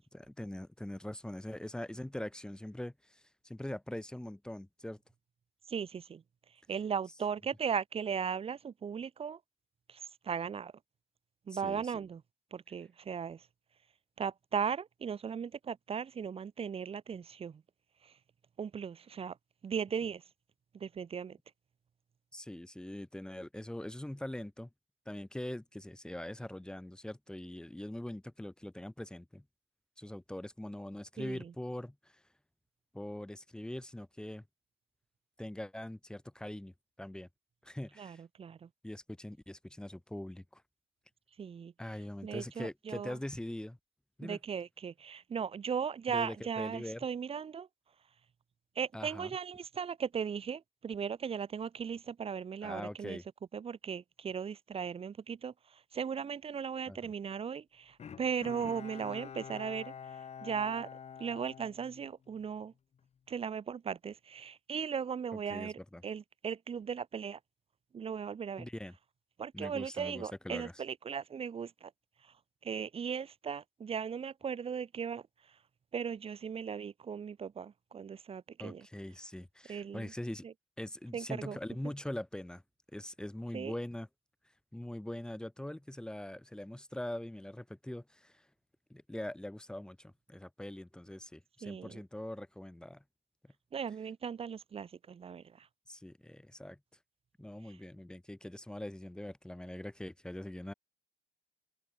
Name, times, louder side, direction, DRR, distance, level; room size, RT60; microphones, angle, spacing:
voice 1, 0.1-5.0 11.5-12.0 22.3-24.7 25.1-29.4 30.0-32.2 32.9-34.4 35.4-37.3 37.6-38.2 38.8-40.6 41.8-43.8 44.2-44.4 46.1-47.0 48.9-49.3 52.6-53.2 56.9-57.1 65.5-66.0 68.6-68.9 69.5-70.8 78.6-80.5 80.8-82.6 82.9-84.1 84.7-88.5 88.9-93.0 95.9-96.8 97.4-100.7, left 1 dB, 5° left, 7.2 m, -42 dB
voice 2, 5.7-6.2 6.7-9.4 9.9-10.7 11.5-12.2 12.5-13.5 14.2-17.6 18.0-18.1 18.6-19.4 19.6-20.2 20.7-21.4 31.2-31.5 38.0-38.7 41.4-41.7 42.2-43.2 44.2-47.7 48.8-53.2 53.5-59.9 60.4-60.9 61.2-62.7 63.3-67.4 67.9-68.7 69.4-71.9 72.2-72.3 72.6-75.2 75.9-78.9 79.7-80.1 80.4-80.5 81.1-81.6 83.5-83.7 91.6-92.0 93.7-95.7 97.7-97.8, right 7 dB, 30° right, 3.6 m, -37 dB
Bowed string instrument, 58.0-62.5 62.9-63.0, left 7 dB, 35° left, 7.7 m, -47 dB
open air
cardioid pair, 180°, 20 cm